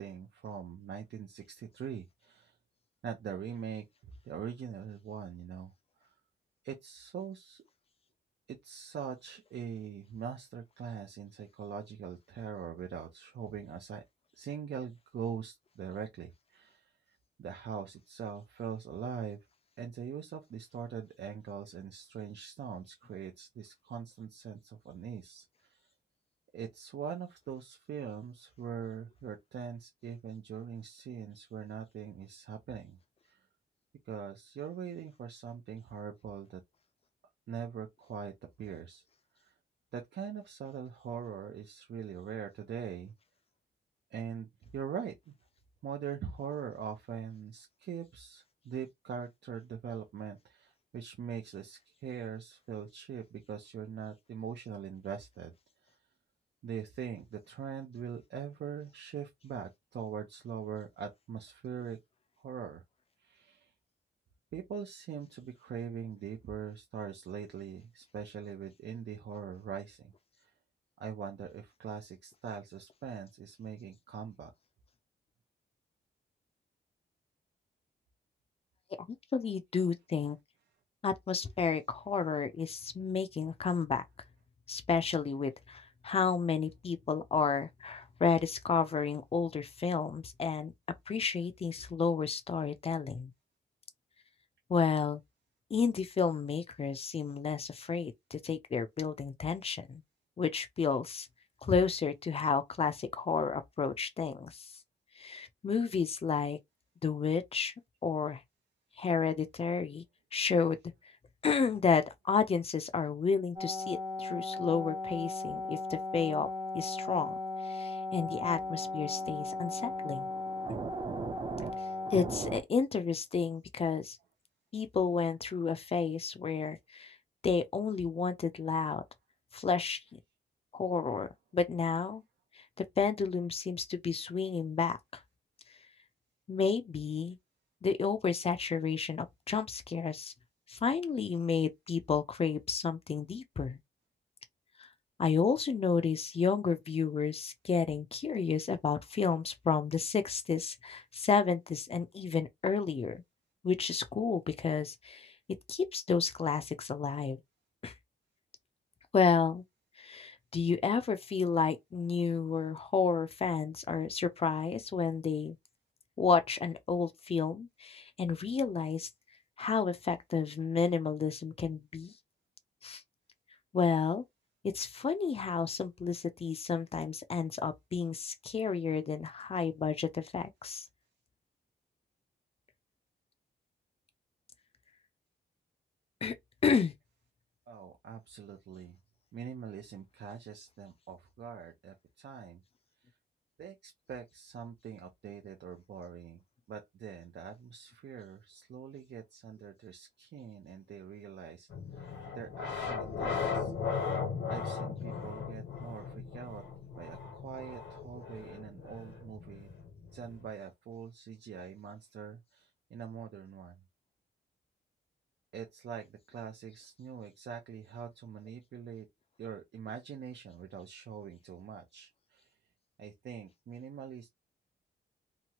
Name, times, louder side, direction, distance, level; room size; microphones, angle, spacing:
voice 1, 0.0-2.5 3.0-3.8 4.2-5.7 6.6-7.6 8.5-14.0 14.4-16.8 17.4-19.4 19.8-25.8 26.5-33.0 33.3-33.4 34.1-36.6 37.5-38.3 38.6-39.0 39.9-43.1 44.1-45.3 45.8-55.5 56.6-62.0 62.4-62.8 63.2-63.7 64.5-70.1 71.0-74.5 187.7-189.0 189.3-192.6 193.6-196.4 196.7-201.7 201.9-202.1 202.3-203.7 204.5-206.6 207.0-209.7 210.1-213.8 215.5-219.0 219.4-222.4 223.0-224.3, right 7 dB, 70° right, 0.6 m, -42 dB
voice 2, 79.3-80.4 81.0-84.0 84.7-90.7 91.1-93.3 94.7-95.2 95.7-100.0 100.4-101.3 101.6-104.7 105.2-106.6 107.0-107.7 108.0-108.4 109.0-110.0 110.3-110.8 111.4-116.5 116.7-117.3 117.6-120.3 122.1-124.2 124.7-127.2 127.4-129.0 129.5-130.0 130.7-131.3 131.5-132.2 132.6-135.2 136.5-137.4 137.8-140.3 140.7-143.8 144.8-144.9 145.2-153.2 153.6-155.3 155.7-157.4 157.8-157.9 159.1-159.6 160.0-165.6 166.2-169.1 169.6-172.1 172.8-173.0 173.7-174.2 174.6-180.8 186.2-186.3 186.6-186.9, left 5 dB, 35° left, 0.4 m, -31 dB
sound 1, 113.6-122.6, left 1 dB, 30° right, 0.5 m, -37 dB
sound 2, 201.7-210.5, left 6 dB, 90° left, 1.2 m, -37 dB
2.9 x 2.3 x 2.8 m
wide cardioid pair, 145°, 18 cm